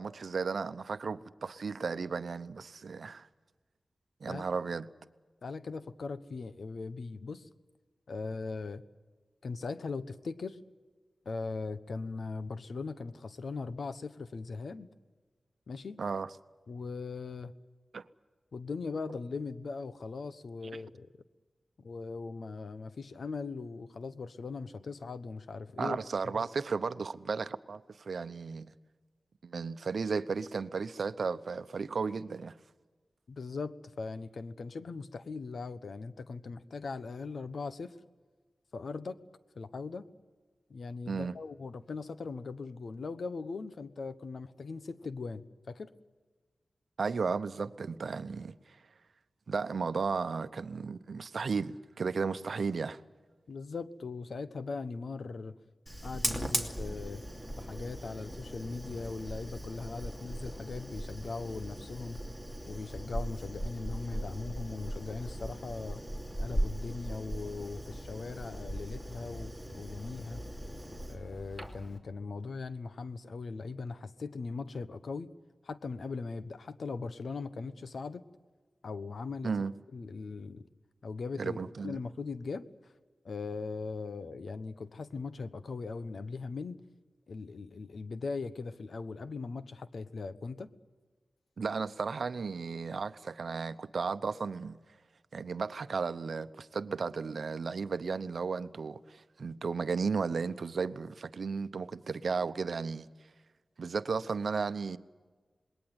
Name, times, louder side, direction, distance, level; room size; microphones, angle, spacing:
voice 1, 0.0-3.3 4.2-4.9 16.0-16.3 17.9-18.1 25.8-28.7 29.4-32.5 41.1-41.3 47.0-48.5 49.5-53.0 79.4-79.7 81.4-82.0 91.6-94.8 95.3-103.1 103.8-105.0, right 5 dB, 70° right, 0.9 m, -34 dB
voice 2, 5.4-7.5 8.1-8.8 9.4-10.6 11.2-14.9 15.7-16.0 16.7-17.5 18.5-21.1 21.8-26.0 33.3-37.9 38.7-39.2 39.5-40.1 40.7-45.9 53.5-55.6 56.0-57.2 57.6-62.2 62.7-66.0 66.4-70.4 71.1-75.3 75.6-78.2 78.8-79.5 79.9-80.6 81.0-81.6 81.8-82.7 83.2-86.8 87.3-90.7, left 4 dB, 75° left, 1.1 m, -39 dB
Fire, 55.9-72.0, equal, 10° left, 2.7 m, -38 dB
27.0 x 21.0 x 8.0 m
wide cardioid pair, 110°, 0 cm